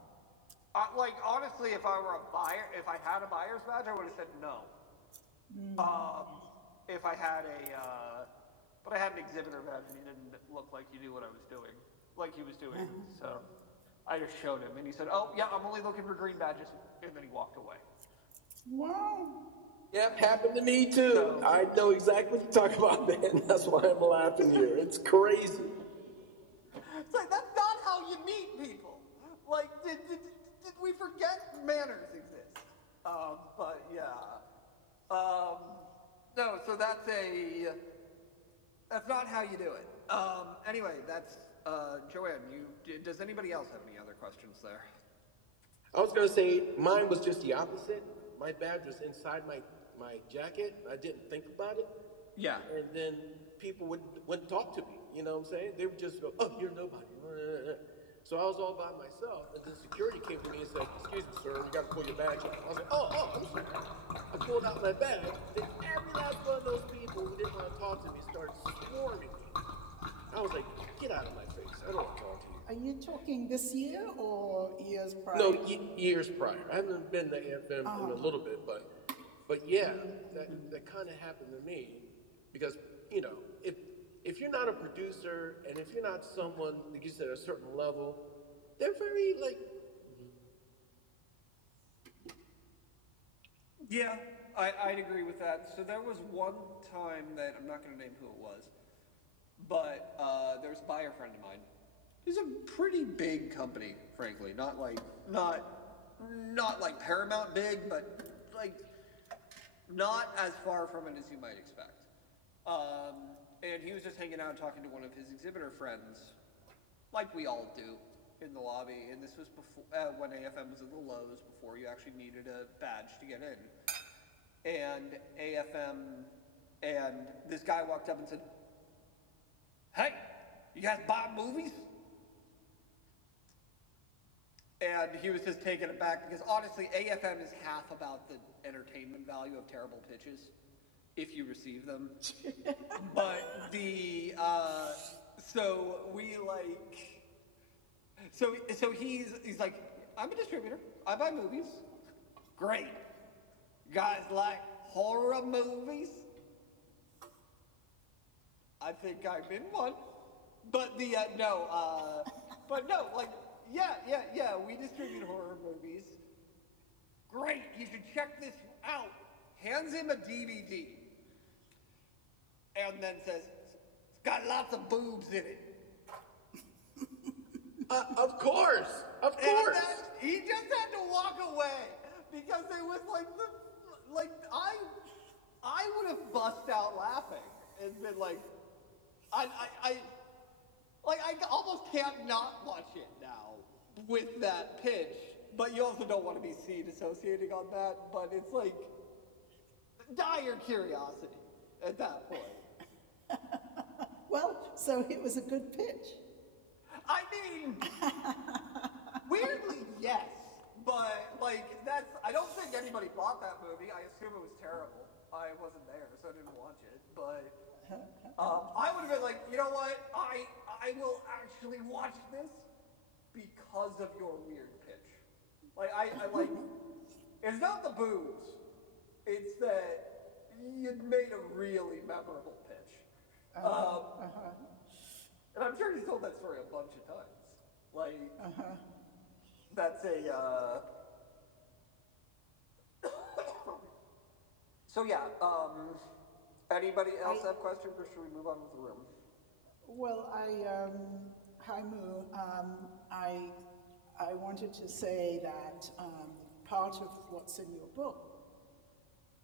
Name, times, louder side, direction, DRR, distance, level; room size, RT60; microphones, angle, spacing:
voice 1, 0.7-4.7 5.8-6.4 6.9-8.3 8.8-11.8 12.2-12.8 13.2-13.4 14.1-17.8 20.1-20.2 21.1-21.4 24.5-24.6 26.8-30.3 30.6-32.5 33.0-34.4 35.1-35.9 36.4-37.8 38.9-41.4 41.6-45.0 52.4-52.6 59.6-59.8 64.3-64.7 80.5-80.8 86.4-86.5 93.8-94.2 94.5-98.6 99.6-101.7 102.3-105.0 105.3-105.6 106.2-108.8 109.9-111.9 112.6-113.4 113.6-116.3 117.1-118.0 118.4-119.7 119.9-123.7 124.6-126.3 126.8-128.4 129.9-130.2 130.7-131.8 134.8-140.5 141.2-142.1 143.0-145.0 145.4-147.2 148.2-150.8 151.1-151.8 152.6-152.9 153.9-154.6 154.9-156.1 158.8-160.0 160.6-162.3 162.7-163.4 163.7-166.0 167.3-169.1 169.6-171.0 172.7-173.5 174.2-175.5 179.4-184.9 185.6-187.5 187.8-188.4 189.3-190.1 191.0-193.6 193.9-198.8 200.0-201.4 201.8-202.6 206.9-207.8 209.3-210.5 210.7-215.1 215.3-217.5 218.4-222.5 223.3-225.2 225.8-226.5 227.4-228.5 229.3-230.0 230.5-233.0 233.6-234.0 235.5-237.3 237.9-238.3 239.7-240.8 243.0-243.9 244.9-246.1 246.7-249.1, left 7 dB, 70° left, 12 dB, 1.2 m, -38 dB
voice 2, 5.5-6.1 12.7-13.1 18.6-19.4 26.0-26.9 32.5-32.7 72.6-75.6 77.8-78.3 79.1-79.2 79.8-80.6 92.2-92.3 109.3-109.7 116.7-116.8 123.9-124.1 142.2-143.7 144.7-145.2 157.2-157.3 165.0-165.3 176.1-176.3 176.5-176.6 177.0-177.9 202.3-202.5 203.3-206.2 207.8-209.5 214.7-214.9 216.5-216.6 217.6-218.3 226.1-226.7 233.5-235.3 238.4-238.8 239.6-239.7 247.2-247.4 249.8-251.3 251.6-253.5 254.1-258.2, right 6 dB, 85° right, 9 dB, 1.5 m, -40 dB
voice 3, 19.9-25.7 45.9-48.0 48.4-49.6 49.9-51.8 52.7-53.2 53.6-54.9 55.1-57.8 58.3-63.8 64.5-69.3 70.3-70.6 71.0-72.6 75.3-78.8 79.5-80.0 80.3-82.0 82.5-82.7 83.1-83.8 84.2-88.1 88.8-89.6 90.0-90.3 177.9-179.8, right 4 dB, 40° right, 10 dB, 0.9 m, -33 dB
Liquid, 59.4-72.6, left 2 dB, 50° left, 2.0 m, -43 dB
19.5 x 19.0 x 7.0 m, 2.5 s
omnidirectional pair, 1.3 m